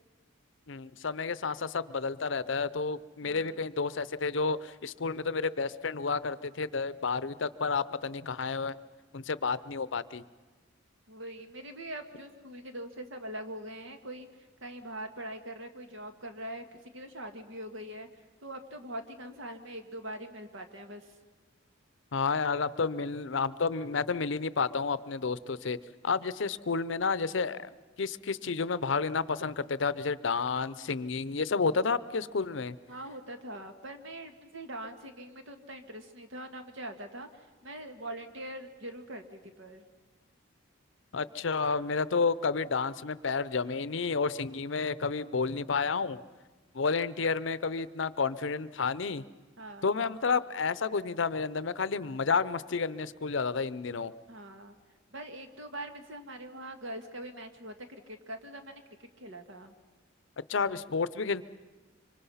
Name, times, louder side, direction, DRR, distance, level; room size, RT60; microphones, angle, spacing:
voice 1, 0.7-8.8 9.1-10.2 22.1-25.8 26.0-27.7 28.0-32.8 41.1-46.2 46.7-49.2 49.8-54.1 60.5-61.4, left 4 dB, 70° left, 17 dB, 0.6 m, -30 dB
voice 2, 3.2-3.6 11.1-18.1 18.4-21.2 32.9-39.9 49.6-49.9 54.3-54.8 55.1-59.7, right 1 dB, 70° right, 7 dB, 1.9 m, -43 dB
25.5 x 25.0 x 5.6 m, 1.3 s
head